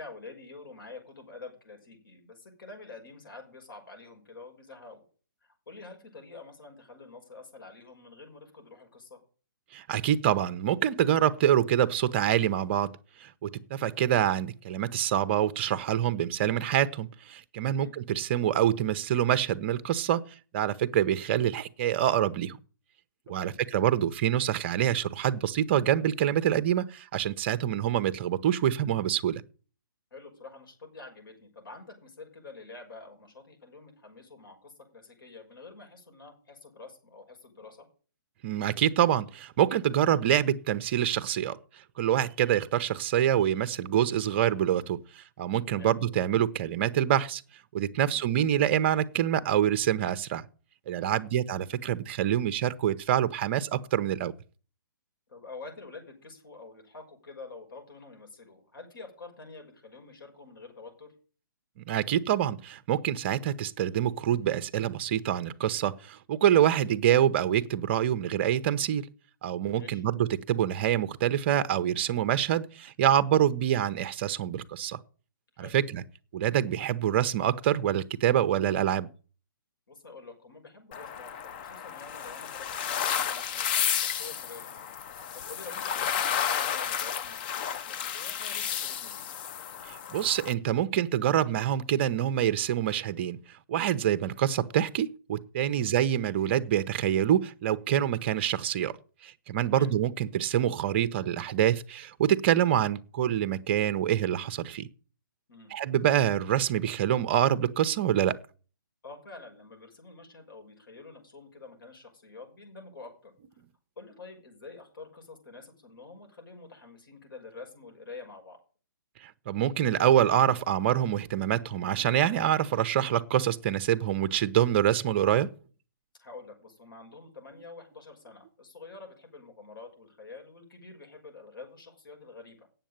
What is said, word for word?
يا ولادي يقروا معايا كتب أدب كلاسيكي بس الكلام القديم ساعات بيصعب عليهم كده وبيزهقوا. قول لي هل في طريقة مثلا تخلي النص أسهل عليهم من غير ما نفقد روح القصة؟ أكيد طبعًا، ممكن تجرّب تقروا كده بصوت عالي مع بعض، وتتفق كده عن الكلمات الصعبة وتشرحها لهم بمثال من حياتهم، كمان مم. ممكن ترسموا أو تمثّلوا مشهد من القصة، ده على فكرة بيخلّي الحكاية أقرب ليهم، وعلى أوكي. فكرة برضه في نسخ عليها شروحات بسيطة جنب الكلمات القديمة، عشان تساعدهم إن هم ما يتلخبطوش ويفهموها بسهولة. حلو بصراحة النشاطات دي عجبتني. طب عندك مثال كده للعبة أو نشاط يخليهم يتحمسوا مع قصة كلاسيكية من غير ما يحسوا إنها حصة رسم أو حصة دراسة؟ إمم، أكيد طبعًا، ممكن تجرّب لعبة تمثيل الشخصيات، كل واحد كده يختار شخصية ويمثل جزء صغير بلغته، أو ممكن تمام. برضه تعملوا كلمات البحث، مم. وتتنافسوا مين يلاقي معنى الكلمة أو يرسمها أسرع، الألعاب ديّة على فكرة بتخلّيهم يشاركوا ويتفاعلوا بحماس أكتر من الأول. طب أوقات الولاد بيتكسفوا أو يضحكوا كده لو طلبت منهم يمثلوا، هل في أفكار تانية بتخليهم يشاركوا من غير توتر؟ أكيد طبعًا، ممكن ساعتها تستخدموا كروت بأسئلة بسيطة عن القصة، وكل واحد يجاوب أو يكتب رأيه من غير أي تمثيل، أو ممكن ماشي. برضه تكتبوا نهاية مختلفة أو يرسموا مشهد يعبّروا بيه عن إحساسهم بالقصة. على حلو. فكرة ولادك بيحبوا الرسم أكتر والّا الكتابة والّا الألعاب؟ بُص هاقول لك، هُم بيحبّوا الرسم أكتر، خصوصًا يعني لو أنا مركّز معاهم وباشرح الشخصية بطريقتهم. طب قُل لي لو أنت عندك أفكار تانية للرسم في القصص الكلاسيكية فيا ريت تشاركني بيها. بُص، أنت ممكن تجرّب معاهم كده إن هم يرسموا مشهدين، واحد زي ما القصة بتحكي، والتاني زي ما الولاد بيتخيلوه لو كانوا مكان الشخصيات. كمان تمام. برضه ممكن ترسموا خريطة للأحداث، وتتكلموا عن كل مكان وإيه اللي حصل فيه. إمم. تحب بقى الرسم بيخلّيهم أقرب للقصة والّا لأ؟ آه فعلًا، لمّا بيرسموا المشهد أو بيتخيّلوا نَفْسهم كده مكان الشخصيات بيندمجوا أكتر. قُل لي طيب إزاي أختار قصص تناسب سنّهم وتخلّيهم متحمّسين كده للرسم والقراية مع بعض؟ طب ممكن الأول أعرف أعمارهم واهتماماتهم، عشان يعني أعرف أرشّح لك قصص تناسبهم وتشدّهم للرسم والقراية؟ هاقول لك بُص، هُم عندهم تمانية وحداشر سَنة، الصغيّرة بتحب المغامرات والخيال والكبير بيحب الألغاز والشخصيات الغريبة.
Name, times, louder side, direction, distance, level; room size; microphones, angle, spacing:
voice 1, 0.0-5.0 5.4-9.2 17.6-17.9 23.3-23.6 30.1-37.9 45.6-45.9 48.0-48.2 51.1-51.3 55.3-61.1 69.7-70.0 75.5-75.8 79.9-84.8 85.3-89.3 95.7-95.9 99.6-99.9 105.5-105.7 109.0-113.3 114.0-118.6 126.2-132.7, left 3 dB, 75° left, 6.1 m, -48 dB
voice 2, 9.7-12.9 13.2-20.2 20.5-22.6 23.3-29.4 38.4-41.6 42.0-47.4 47.7-50.4 50.9-54.3 61.8-69.1 69.4-75.0 75.6-76.0 76.3-79.1 89.9-93.4 93.7-98.9 99.2-104.9 105.7-108.4 119.5-125.5, right 10 dB, 30° right, 0.8 m, -26 dB
sound 1, 80.9-90.5, left 8 dB, 25° left, 0.6 m, -32 dB
9.1 x 7.4 x 8.9 m
hypercardioid pair, 160°, 12 cm